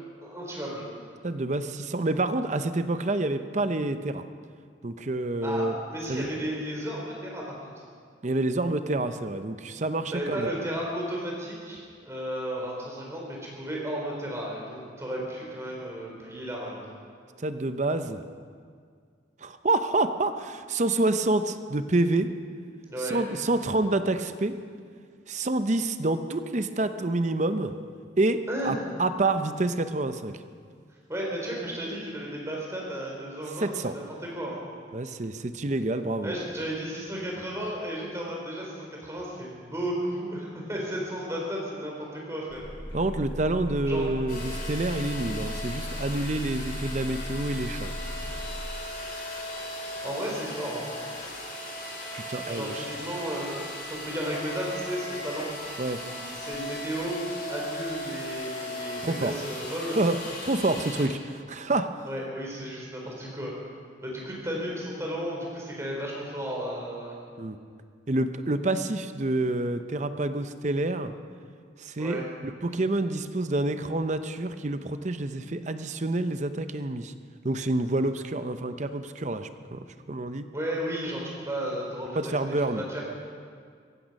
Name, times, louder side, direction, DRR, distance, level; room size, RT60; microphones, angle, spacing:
voice 1, 0.2-0.9 5.4-7.8 10.1-11.8 12.1-16.8 22.9-23.2 28.5-28.8 31.1-34.6 36.2-42.6 43.8-44.1 50.0-50.9 52.5-53.6 53.9-55.5 55.9-60.0 62.0-63.5 64.0-67.2 72.0-72.3 80.5-82.3 82.7-83.0, equal, 15° right, -3 dB, 3.7 m, -34 dB
voice 2, 1.2-4.2 4.8-5.7 6.1-6.3 8.2-10.5 17.4-18.2 19.4-22.3 23.0-24.6 25.3-27.7 28.2-30.4 33.6-34.0 34.9-36.4 42.9-47.9 52.1-52.8 55.8-56.0 59.0-59.3 59.9-61.2 61.5-62.0 67.4-67.6 68.1-71.1 71.8-77.1 77.4-80.5 82.1-82.8, right 2 dB, 40° right, 10 dB, 0.7 m, -28 dB
sound 1, 42.5-48.5, equal, 65° left, 5.6 m, -37 dB
sound 2, 44.3-61.0, left 1 dB, 50° left, 4.4 m, -37 dB
16.5 x 15.0 x 5.4 m, 2.1 s
head